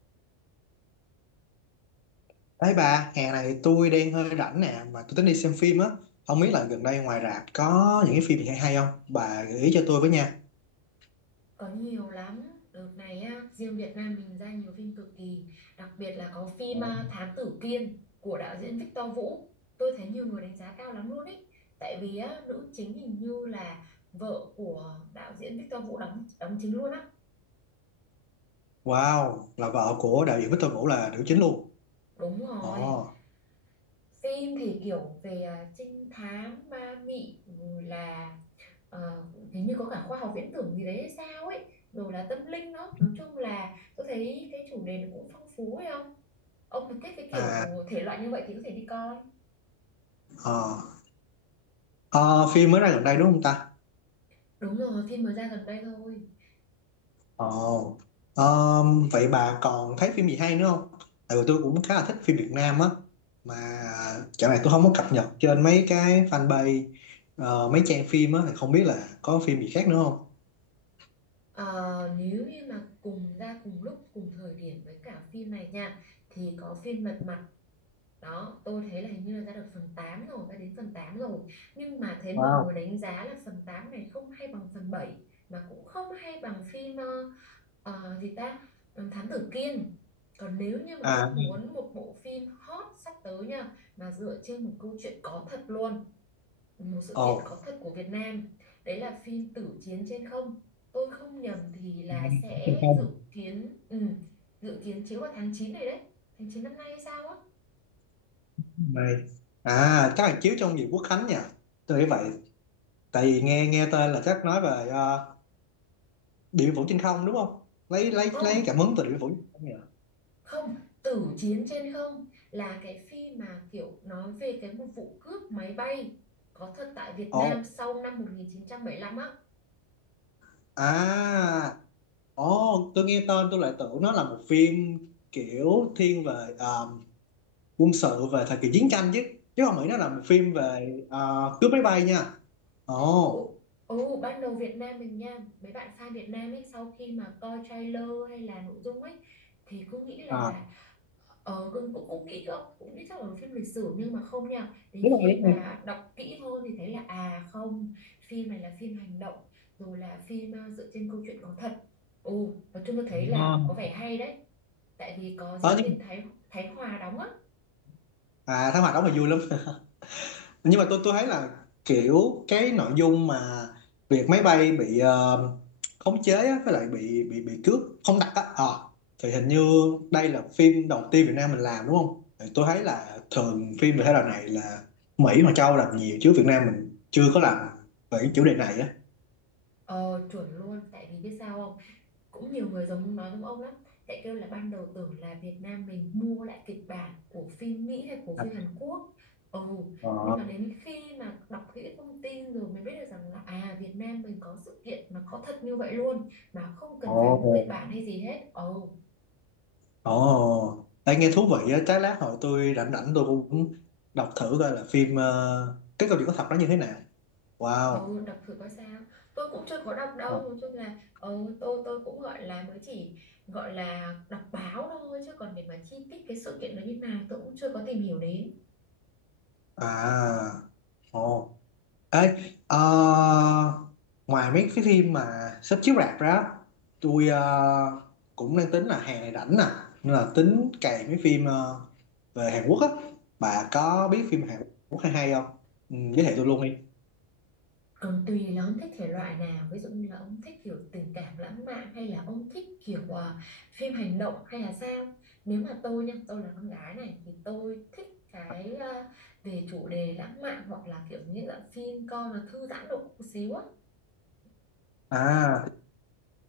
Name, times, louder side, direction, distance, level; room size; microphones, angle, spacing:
voice 1, 2.6-6.0 6.3-10.3 16.7-16.9 28.9-31.6 32.6-33.1 47.3-47.7 50.4-50.9 52.1-53.7 57.4-58.0 58.4-60.9 61.3-63.0 63.5-70.2 82.4-82.6 91.0-91.6 97.2-97.4 102.1-103.1 108.8-109.3 109.6-111.5 111.9-112.4 113.1-115.3 116.5-117.6 117.9-119.8 127.3-127.6 130.8-131.8 132.4-135.1 135.3-137.0 137.8-142.4 142.9-143.4 150.3-150.5 155.0-155.7 163.2-163.7 165.6-165.9 168.5-173.7 174.1-175.6 176.1-178.9 179.2-184.8 185.2-187.8 188.1-188.9 200.0-200.4 207.1-207.6 210.0-213.7 214.1-217.0 217.6-218.0 220.3-220.4 229.8-230.7 231.1-231.5 232.1-233.9 234.3-236.6 237.0-238.0 238.4-241.9 242.4-243.2 243.4-244.6 244.9-245.5 245.9-246.8 265.1-265.7, left 9 dB, 80° left, 1.1 m, -24 dB
voice 2, 11.6-19.4 19.8-21.4 21.8-27.0 32.2-33.0 34.2-46.1 46.7-49.2 54.6-56.5 71.5-77.5 78.2-85.2 85.5-87.6 87.8-88.7 88.9-90.0 90.4-96.1 96.8-100.6 100.9-103.1 103.3-104.3 104.6-106.0 106.4-107.4 118.3-118.7 120.4-126.1 126.5-129.3 143.3-143.5 143.9-150.9 151.4-161.8 162.2-164.4 165.0-167.3 189.9-192.0 192.3-193.8 194.1-209.0 217.9-228.5 248.0-263.7, equal, ahead, 5.0 m, -37 dB
9.7 x 6.3 x 4.5 m
omnidirectional pair, 1.3 m